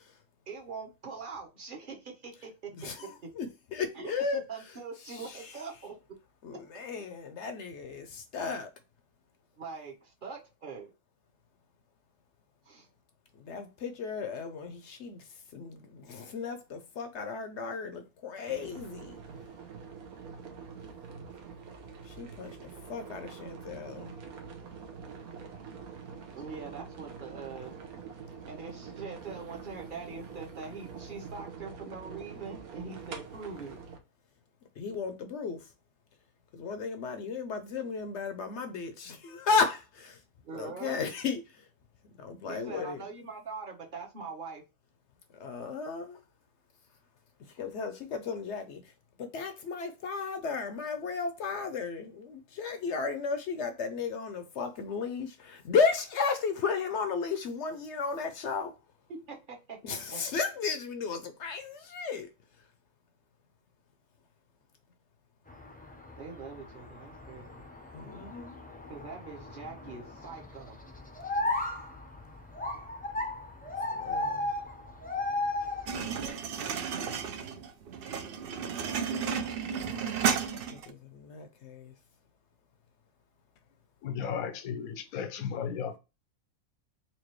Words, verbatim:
it won't pull out shit until she let go. Man, that nigga is stuck. Like, stuck her. That picture uh, when he, she snuffed the fuck out of her daughter looked crazy. She punched the fuck out of Chantel. Yeah, that's what the, uh, and then Chantel went to her daddy that, that he, she socked her for no reason, and he said, prove it. He want the proof. Because one thing about it, you ain't about to tell me nothing bad about my bitch. Okay. Don't play he with said, it. I know you my daughter, but that's my wife. Uh-huh. She kept telling, she kept telling Jackie, but that's my father, my real father. Jackie already knows she got that nigga on the fucking leash. Did she actually put him on the leash one year on that show? This bitch be doing some crazy shit. They love each other. That's crazy. Because that bitch Jackie is psycho. In that case. When y'all actually respect somebody, y'all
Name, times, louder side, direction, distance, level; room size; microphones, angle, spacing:
voice 1, 0.5-2.7 3.9-5.9 9.6-10.9 12.6-12.9 26.3-27.7 28.5-33.8 40.4-41.0 42.5-44.6 59.1-59.8 60.1-60.2 66.2-67.6 68.9-70.8, right 4 dB, 40° right, 1.1 m, -43 dB
voice 2, 2.8-4.4 5.1-5.4 6.4-8.7 13.4-15.2 15.5-19.2 22.1-22.6 22.9-24.2 34.8-35.6 36.5-40.2 40.5-41.4 42.2-43.0 45.4-46.2 47.6-48.8 49.2-58.7 59.8-62.3 67.9-68.6 73.9-74.5 80.7-81.9, left 5 dB, 60° left, 0.8 m, -34 dB
sound 1, 18.5-34.0, right 6 dB, 90° right, 1.3 m, -45 dB
White Cheeked Gibbon - Nomascus leucogenys, 65.5-76.3, left 2 dB, 15° left, 0.3 m, -36 dB
sound 2, 75.9-80.9, right 7 dB, 65° right, 0.6 m, -33 dB
voice 3, 84.0-86.0, left 7 dB, 85° left, 1.1 m, -35 dB
4.4 x 2.6 x 3.0 m
omnidirectional pair, 1.5 m